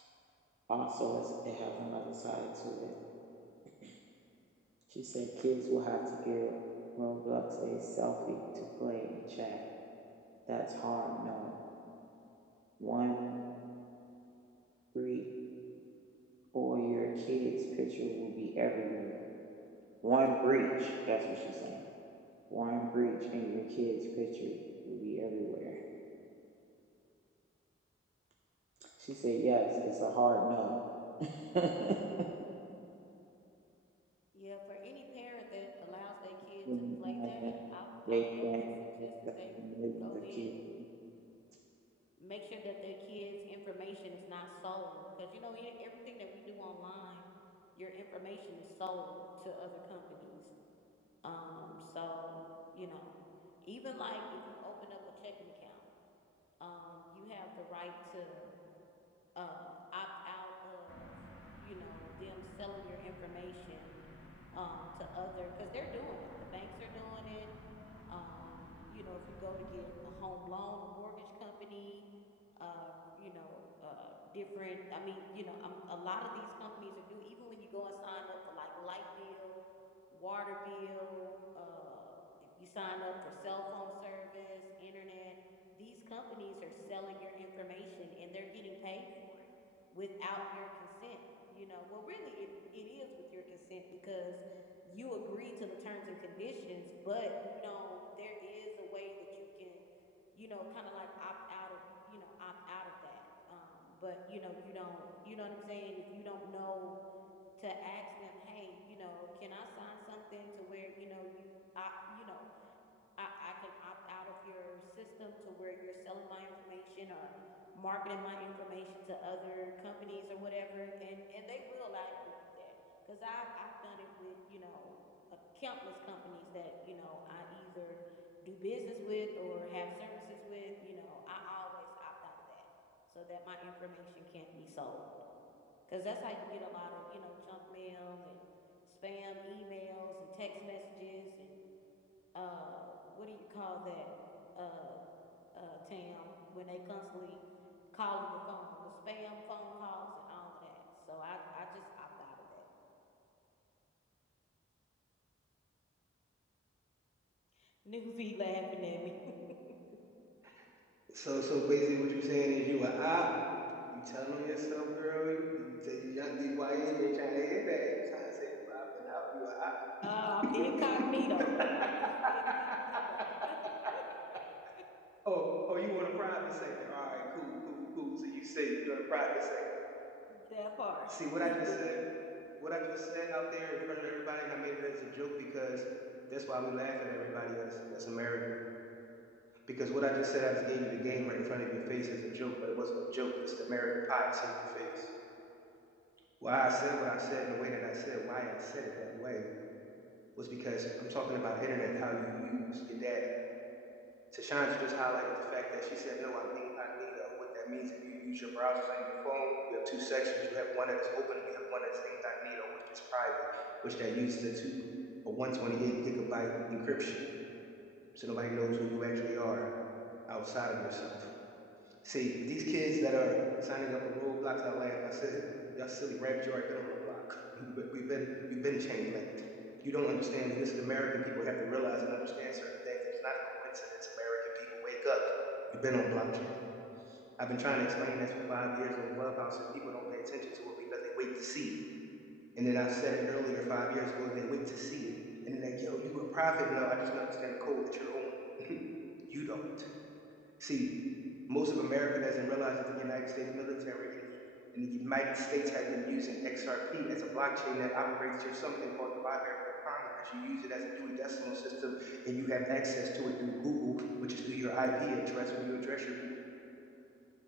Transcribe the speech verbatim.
Also, they have another side to it. She said kids will have to give Roblox a selfie to play and chat. That's hard, no. One, three, or your kid's picture will be everywhere. One breach, that's what she's saying. One breach and your kid's picture will be everywhere. She said, yes, it's a hard no. Yeah, for any parent that allows their kid to play that, I would suggest that they go in. Make sure that their kids' information is not sold. Because, you know, e- everything that we do online, your information is sold to other companies. Um, so, you know, even like if you open up a checking account, um, you have the right to uh, opt out of, you know, them selling your information um, to other, because they're doing it. The banks are doing it. Um, you know, if you go to get a home loan, mortgage company, uh, you know, uh, different. I mean, you know, um, a lot of these companies are doing. Even when you go and sign up for like light bill, water bill, uh, if you sign up for cell phone service, internet, these companies are selling your information and they're getting paid for it without your consent. You know, well, really, it, it is with your consent because you agree to the terms and conditions, but you know, there is a way that you can, you know, kind of like opt out of, you know, opt out of that. Um, but you know, you don't, you know what I'm saying? If you don't know to ask them, hey, you know, can I sign something to where, you know, you, I, you know, I, I can opt out of your system to where you're selling my information or marketing my information to other companies or whatever, and, and they will allow you to do that. Because I've, I've done it with, you know, uh, countless companies that, you know, I either do business with or have services with, you know, I always opt out of that so that my information can't be sold. Because that's how you get a lot of, you know, junk mail and spam emails and text messages and uh, what do you call that, uh, uh, Tam, when they constantly calling your phone, the spam phone calls and all of that. So I, I just opt out of that. Newsy laughing at me. So, so basically, what you're saying is you an op. You telling yourself, girl, you say you young D Y N, they trying to hear that. You trying to say you opting out, you an op. Um, incognito. Oh, oh, you want a private sector? All right, cool, cool, cool. So you say you want a private sector? That part. See what I just said? What I just said out there in front of everybody, I made it as a joke because that's why we laugh at everybody else that's American. Because what I just said, I just gave you the game right in front of your face as a joke, but it wasn't a joke. It's the American pie to your face. Why I said what I said in the way that I said, why I said it that way, was because I'm talking about internet, how you use your data. Tashandra just highlighted the fact that she said, no, I'm incognito. What that means, if you use your browser on your phone, you have two sections. You have one that's open and you have one that's incognito, which is private, which that uses the two or one twenty-eight gigabyte encryption. So nobody knows who you actually are outside of yourself. See, these kids that are signing up for Roblox, I laugh. I said, y'all silly rabbit, you already been on Roblox. We've been, we've been chain linked. You don't understand. This is American people have to realize and understand certain things. It's not a coincidence. American people wake up. You've been on blockchain. I've been trying to explain this for five years on Clubhouse, and people don't pay attention to it because they wait to see it. And then I said it earlier five years ago, they wait to see it. And then like, yo, you a prophet? No, I just don't understand the code that you're on. You don't. See, most of America doesn't realize that the United States military and the United States have been using X R P as a blockchain that operates through something called the Library of Congress. You use it as a Dewey Decimal System, and you have access to it through Google, which is through your I P address when you address your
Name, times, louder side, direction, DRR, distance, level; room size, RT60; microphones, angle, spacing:
voice 1, 0.7-2.9 3.8-4.0 4.9-6.6 7.0-8.4 8.8-9.6 10.5-11.5 12.8-13.4 14.9-15.3 16.5-19.2 20.0-21.8 22.5-24.6 24.8-25.8 28.8-30.8 31.2-32.3 36.7-37.5 38.1-38.6 39.0-40.5, right 3 dB, 40° right, 2 dB, 0.4 m, -35 dB
voice 2, 34.3-36.7 37.0-38.7 39.0-39.1 39.4-39.5 40.0-40.7 42.2-47.3 47.8-50.4 51.2-52.4 52.7-53.1 53.6-55.8 56.6-58.5 59.4-61.1 61.6-63.9 64.5-67.5 68.1-72.0 72.6-79.6 80.1-85.3 85.8-89.5 89.9-91.2 91.5-94.6 94.8-99.8 100.3-101.8 102.1-107.0 107.6-112.5 113.2-117.3 117.7-122.7 123.1-125.0 125.5-128.0 128.4-132.7 133.1-135.1 135.9-138.4 138.9-141.5 142.3-144.1 144.6-145.0 145.5-147.4 147.9-152.7 157.6-159.1 170.0-173.6 173.9-174.0 174.3-174.4 180.3-181.8, left 2 dB, 35° left, 4 dB, 0.5 m, -46 dB
sound 1, 60.9-70.3, equal, 85° left, 1.0 m, -55 dB
voice 3, 161.1-163.3 163.9-169.8 172.2-172.8 173.8-173.9 175.2-179.8 181.2-181.9 182.6-185.8 186.3-188.4 189.8-195.1 196.4-199.5 200.4-203.3 204.3-214.8 215.3-217.2 218.1-219.7 220.3-221.3 222.0-225.4 225.7-229.3 229.8-235.2 235.7-236.6 237.1-239.6 239.9-241.7 242.6-245.1 245.5-248.3 248.6-248.8 249.3-249.9 250.6-250.9 251.5-254.4 254.7-266.3, right 1 dB, 15° right, -1 dB, 0.7 m, -37 dB
9.8 x 6.4 x 2.8 m, 2.9 s
head